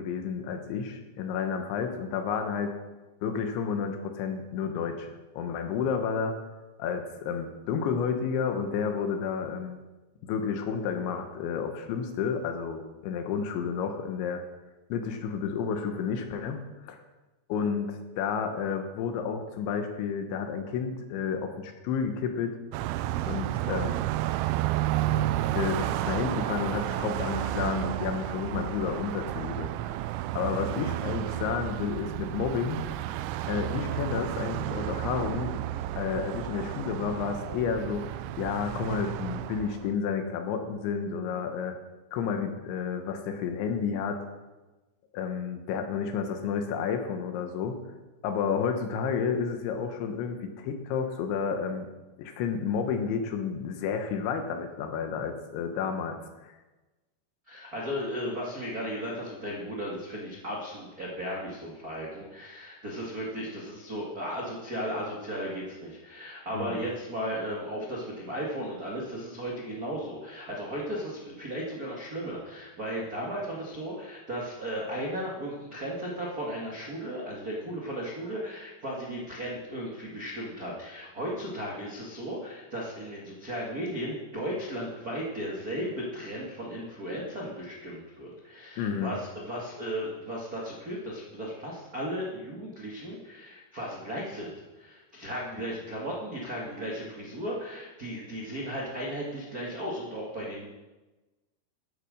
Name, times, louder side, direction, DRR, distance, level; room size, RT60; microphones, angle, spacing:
voice 1, 0.0-2.7 3.2-6.4 6.8-9.8 10.2-14.4 14.9-17.0 17.5-22.6 23.3-24.1 25.2-29.7 30.3-32.9 33.5-35.5 36.0-38.1 38.4-41.8 42.1-44.2 45.1-47.8 48.2-51.9 52.2-56.5 66.5-66.8 88.8-89.2, left 6 dB, 80° left, 6 dB, 3.6 m, -31 dB
Car passing by, 22.7-39.9, right 14 dB, 90° right, 2.9 m, -32 dB
voice 2, 57.5-100.6, equal, 60° right, -5 dB, 0.9 m, -35 dB
13.5 x 8.5 x 6.4 m, 1.1 s
omnidirectional pair, 5.3 m